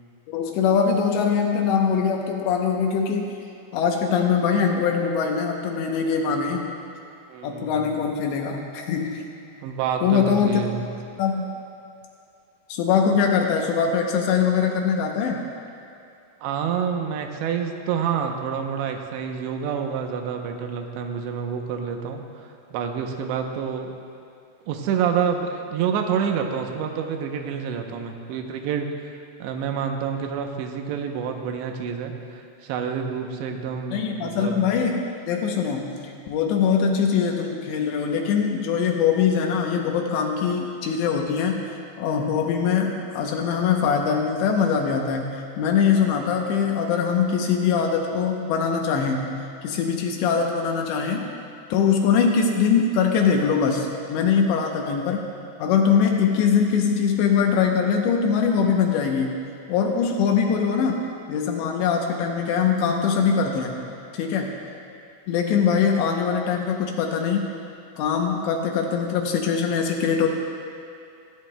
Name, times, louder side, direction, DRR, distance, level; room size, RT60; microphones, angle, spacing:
voice 1, 0.3-3.3 3.7-6.7 7.4-9.2 10.0-10.6 11.2-11.5 12.7-15.4 33.9-41.6 42.0-49.3 49.6-51.3 51.7-55.3 55.6-59.4 59.7-61.0 61.3-63.8 64.1-64.6 65.3-67.5 68.0-70.3, left 6 dB, 80° left, 1 dB, 2.9 m, -22 dB
voice 2, 7.3-7.9 9.6-10.9 16.4-24.0 24.7-29.1 29.4-34.6, right 7 dB, 80° right, 4 dB, 2.9 m, -28 dB
24.5 x 12.5 x 2.2 m, 2.5 s
omnidirectional pair, 5.2 m